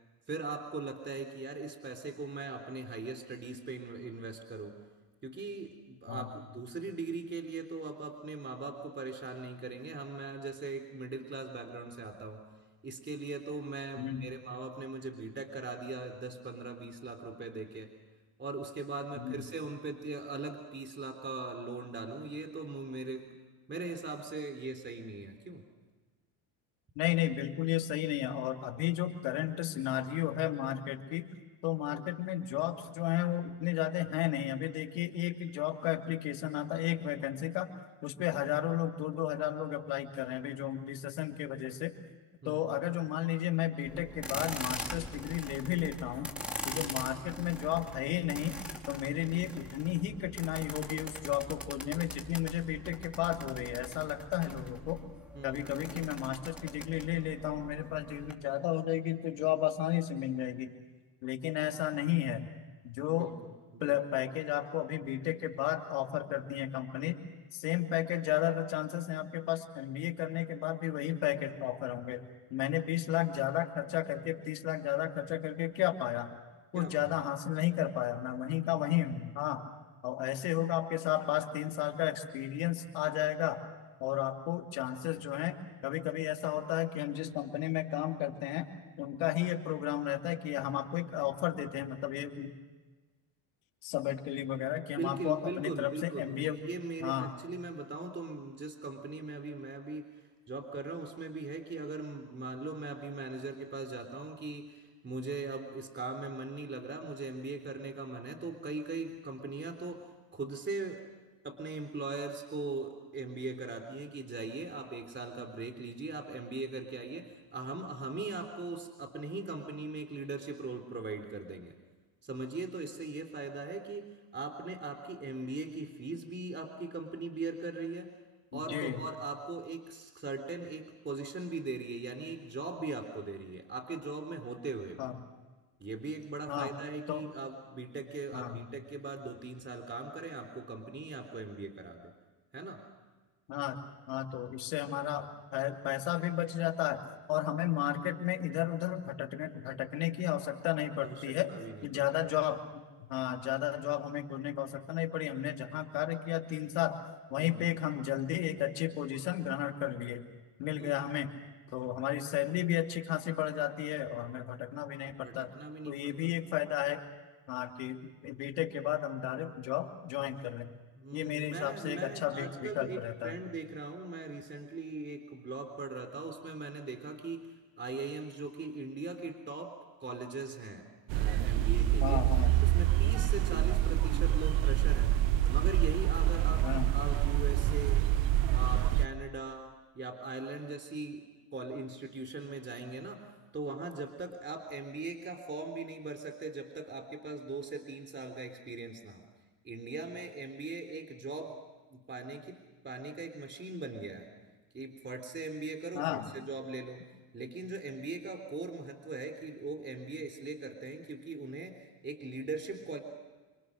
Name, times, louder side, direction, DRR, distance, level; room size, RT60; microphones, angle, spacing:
voice 1, 0.3-4.7 5.2-12.4 12.8-17.9 18.4-23.3 23.7-25.6 31.9-32.1 42.4-42.7 46.7-46.9 55.3-55.6 63.2-63.3 63.7-63.9 76.7-77.1 95.0-111.0 111.4-121.7 122.2-128.1 128.5-135.1 135.8-142.1 142.5-142.8 151.0-152.0 157.3-157.7 160.8-161.0 165.2-166.3 171.0-177.5 177.8-179.7 180.0-180.8 181.1-182.2 182.6-185.1 185.5-186.6 186.9-188.0 188.5-191.2 191.5-199.2 199.6-201.5 201.9-202.6 202.8-204.3 204.7-207.1 207.3-213.0, right 3 dB, 25° right, 6 dB, 3.6 m, -40 dB
voice 2, 14.0-14.3 19.2-19.4 27.0-31.3 31.6-37.7 38.0-42.0 42.4-46.3 46.6-48.6 48.9-55.0 55.4-60.7 61.2-62.5 62.8-63.3 63.8-67.2 67.5-72.2 72.5-76.4 76.7-79.6 80.0-83.6 84.0-85.6 85.8-88.7 89.0-92.5 93.8-96.6 97.0-97.3 128.5-129.0 135.0-135.1 136.5-136.7 137.1-137.3 138.3-138.6 143.5-143.8 144.1-151.5 151.8-152.8 153.1-157.0 157.3-160.2 160.6-161.3 161.7-165.5 165.8-167.0 167.5-170.7 171.1-173.4 182.0-182.6 186.6-186.9 205.9-206.3, left 13 dB, 85° left, 3 dB, 3.0 m, -33 dB
sound 1, 43.8-58.3, equal, ahead, 3.6 m, -43 dB
sound 2, 181.1-189.1, right 13 dB, 70° right, 1.1 m, -27 dB
29.5 x 25.0 x 6.4 m, 1.3 s
cardioid pair, 110°, 45 cm